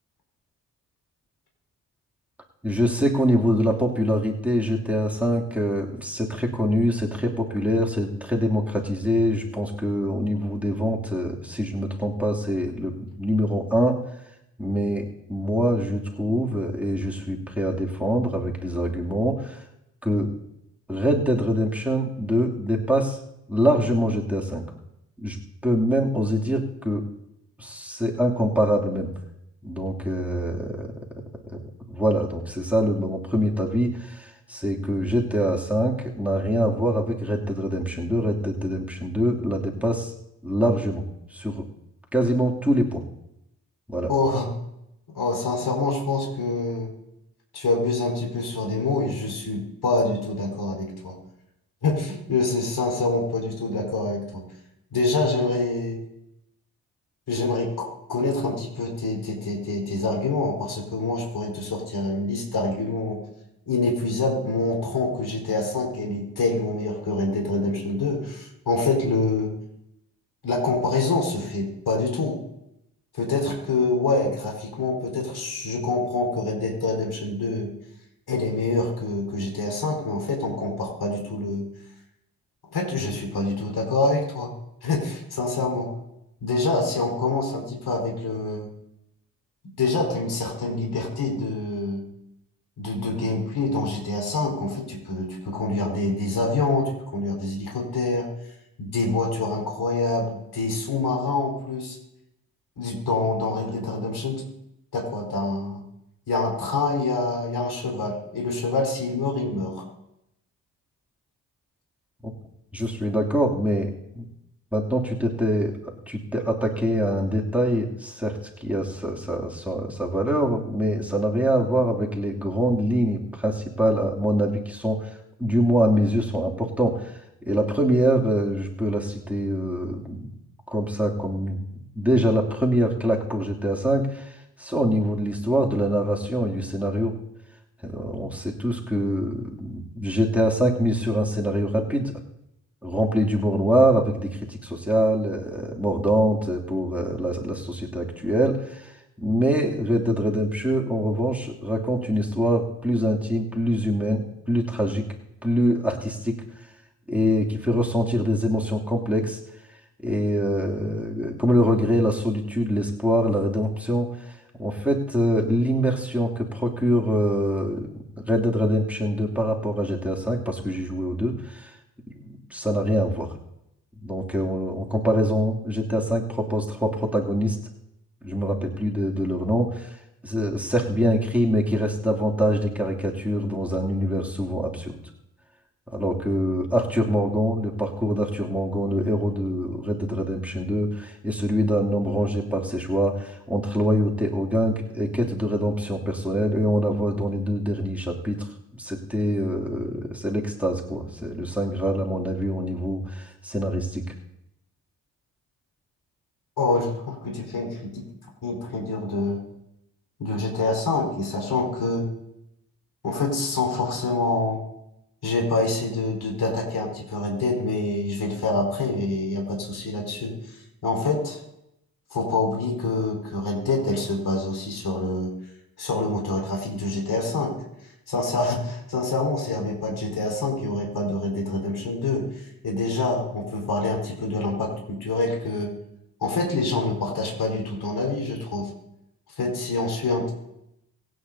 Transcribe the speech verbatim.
Je sais qu'au niveau de la popularité, G T A cinq, euh, c'est très connu, c'est très populaire, c'est très démocratisé. Je pense qu'au niveau des ventes, euh, si je ne me trompe pas, c'est le numéro un. Mais moi, je trouve, et je suis prêt à défendre avec des arguments, que Red Dead Redemption deux dépasse largement G T A cinq. Je peux même oser dire que c'est incomparable même. Donc euh, voilà, donc c'est ça le, mon premier avis, c'est que G T A cinq n'a rien à voir avec Red Dead Redemption deux. Red Dead Redemption deux la dépasse largement sur quasiment tous les points. Voilà. Oh, oh, sincèrement, je pense que tu abuses un petit peu sur les mots et je suis pas du tout d'accord avec toi. Je suis sincèrement pas du tout d'accord avec toi. Déjà, j'aimerais j'aimerais co- connaître un petit peu tes, tes, tes, tes, tes arguments parce que moi, je pourrais te sortir une liste d'arguments inépuisables montrant que G T A cinq elle est tellement meilleure que Red Dead Redemption deux. En fait, le, la comparaison se fait pas du tout. Peut-être que, ouais, graphiquement, peut-être je comprends que Red Dead Redemption deux elle est meilleure que, que G T A cinq, mais en fait, on compare pas du tout le. En fait, je suis pas du tout d'accord avec toi, sincèrement. Déjà, si on commence un petit peu avec le. Déjà, tu as une certaine liberté de, de, de gameplay dans G T A cinq. En fait, tu peux, tu peux conduire des, des avions, tu peux conduire des hélicoptères, des voitures incroyables, des sous-marins en plus. Dans, dans Red Dead Redemption, t'as quoi? T'as un... Il y a un train, il y a, il y a un cheval. Et le cheval, s'il meurt, il meurt. Je suis d'accord, mais maintenant tu t'étais, tu t'es attaqué à un détail, certes, qui a sa, sa- sa- sa valeur, mais ça n'a rien à voir avec les grandes lignes principales, à mon avis, qui sont, du moins à mes yeux, sont importantes. Et la première, euh, je peux la citer euh, comme ça, comme déjà la première claque pour G T A cinq, c'est au niveau de l'histoire, de la narration et du scénario. Euh, On sait tous que G T A cinq mise sur un scénario rapide, rempli d'humour noir, avec des critiques sociales euh, mordantes pour euh, la, la société actuelle. Mais Red Dead Redemption, en revanche, raconte une histoire plus intime, plus humaine, plus tragique, plus artistique et qui fait ressentir des émotions complexes et euh, comme le regret, la solitude, l'espoir, la rédemption. En fait, euh, l'immersion que procure euh, Red Dead Redemption deux par rapport à G T A cinq, parce que j'ai joué aux deux, ça n'a rien à voir. Donc, euh, en comparaison, G T A cinq propose trois protagonistes, je me rappelle plus de, de leur nom, C'est- certes bien écrits, mais qui restent davantage des caricatures dans un univers souvent absurde. Alors que Arthur Morgan, le parcours d'Arthur Morgan, le héros de Red Dead Redemption deux, est celui d'un homme rangé par ses choix entre loyauté au gang et quête de rédemption personnelle. Et on la voit dans les deux derniers chapitres. C'était, euh, c'est l'extase, quoi. C'est le Saint Graal, à mon avis, au niveau scénaristique. Oh, je trouve que tu fais une critique très, très dure de, de G T A cinq. Et sachant que, en fait, sans forcément. Je vais pas essayer de, de- d'attaquer un petit peu Red Dead, mais je vais le faire après et il n'y a pas de souci là-dessus. Mais en fait, faut pas oublier que, que Red Dead, elle se base aussi sur le, sur le moteur graphique de G T A cinq. Sincère- sincèrement, s'il n'y avait pas de G T A cinq, il n'y aurait pas de Red Dead Redemption deux. Et déjà, on peut parler un petit peu de l'impact culturel que, en fait, les gens ne partagent pas du tout ton avis, je trouve. En fait, si on suit un,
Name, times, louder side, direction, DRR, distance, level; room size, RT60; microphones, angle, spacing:
voice 1, 2.6-14.0 14.6-19.6 20.0-20.3 20.9-23.2 23.5-24.6 25.2-25.4 25.6-27.0 27.6-29.1 29.6-40.1 40.4-41.0 41.3-41.7 42.1-43.0 43.9-44.1 112.2-112.3 112.7-114.2 114.7-115.7 116.1-130.3 130.7-131.6 132.0-137.1 137.8-142.1 142.8-155.1 155.4-156.4 157.1-159.4 160.0-167.9 168.2-171.7 172.2-173.3 174.0-177.6 178.2-180.0 180.2-185.0 185.9-204.0, equal, 5° right, -1 dB, 2.8 m, -24 dB
voice 2, 44.1-44.5 45.1-46.9 47.5-51.1 51.8-54.4 54.9-56.0 57.3-63.2 63.7-69.5 70.4-72.4 73.1-77.7 78.3-81.7 82.7-84.5 84.8-85.9 86.4-88.7 89.8-92.1 92.8-98.5 98.8-102.0 102.8-104.4 104.9-105.8 106.3-109.8 206.6-208.1 208.4-209.4 210.2-212.1 213.0-214.6 215.2-221.4 222.1-225.3 225.8-227.5 227.8-235.7 236.2-238.7 239.4-240.3, left 3 dB, 65° left, 0 dB, 4.4 m, -26 dB
24.5 x 9.4 x 2.8 m, 0.84 s
hypercardioid pair, 45°, 41 cm